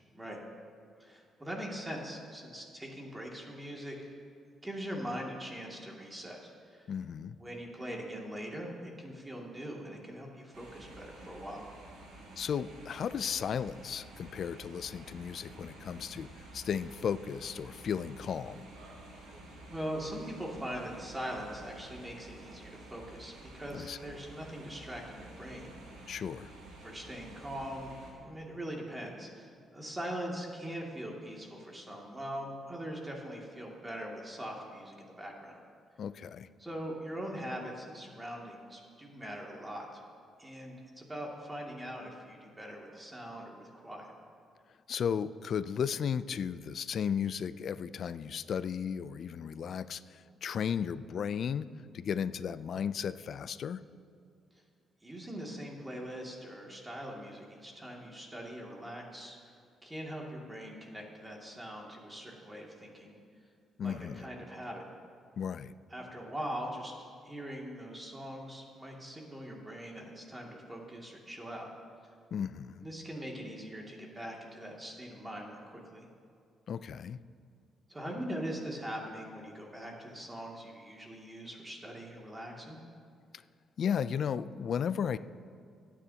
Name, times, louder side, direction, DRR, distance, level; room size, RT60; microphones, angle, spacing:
voice 1, 1.0-4.1 4.6-6.4 6.7-6.9 7.4-11.7 19.1-19.4 19.7-25.7 26.8-35.6 36.6-40.0 40.4-44.1 55.0-59.4 59.8-63.1 63.8-64.8 65.9-66.9 67.2-71.7 72.0-72.1 72.8-76.1 77.9-82.8, equal, 15° right, -2 dB, 2.4 m, -42 dB
voice 2, 6.9-7.4 12.4-18.7 23.7-24.0 26.1-26.5 36.0-36.5 44.9-51.7 51.9-53.8 63.8-64.3 65.4-65.7 72.3-72.9 76.7-77.2 83.8-85.2, left 7 dB, 60° left, 14 dB, 0.4 m, -35 dB
sound 1, 10.5-28.1, right 2 dB, 85° right, 3.2 m, -51 dB
23.5 x 9.6 x 2.9 m, 2.3 s
cardioid pair, 80°, 0 cm